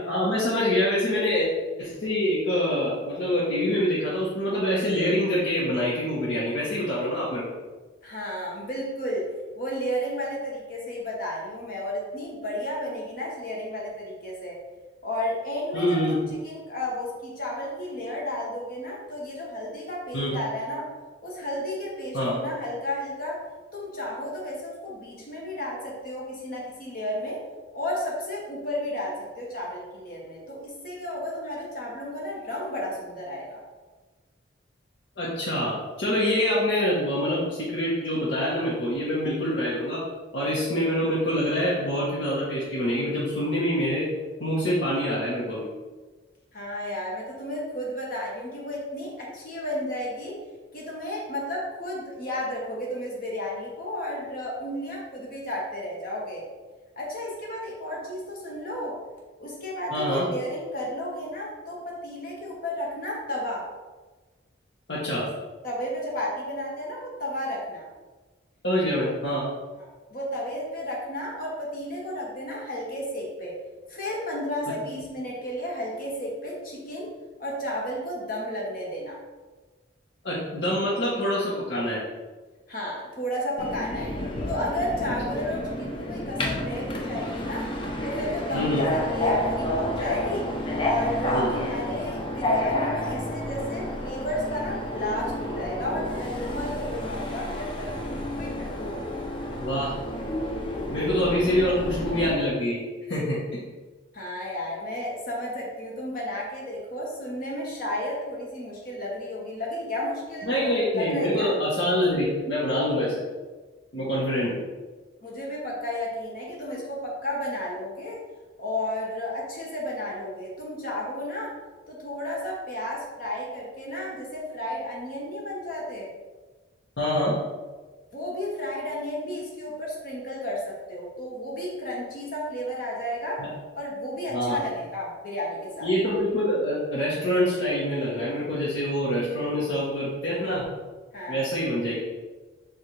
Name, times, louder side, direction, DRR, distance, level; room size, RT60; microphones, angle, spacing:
voice 1, 0.0-1.5 1.8-7.4 15.7-16.2 20.1-20.4 22.1-22.4 35.2-40.0 40.3-44.1 44.4-45.7 59.9-60.3 64.9-65.3 68.6-69.5 80.2-82.0 85.1-85.2 88.5-88.8 91.3-91.5 99.6-99.9 100.9-103.6 110.4-113.2 113.9-114.6 127.0-127.4 133.4-133.5 134.3-134.6 135.8-140.7 141.3-142.0, equal, 70° left, -7 dB, 0.9 m, -25 dB
voice 2, 8.0-9.3 9.6-14.6 15.0-16.0 16.4-20.9 21.2-23.4 23.7-27.4 27.7-33.6 46.5-50.3 50.7-56.4 57.0-59.0 59.4-63.7 65.6-67.9 69.8-73.6 73.9-77.1 77.4-79.2 82.7-84.1 84.5-87.7 88.0-90.5 90.8-99.2 104.1-111.5 114.3-114.4 115.2-118.2 118.6-121.5 121.9-126.1 128.1-133.4 133.7-135.9 141.1-141.5, left 1 dB, 50° left, -3 dB, 1.1 m, -33 dB
Subway metro underground, 83.6-102.3, left 1 dB, 25° left, 0.5 m, -30 dB
7.0 x 2.4 x 3.1 m, 1.3 s
head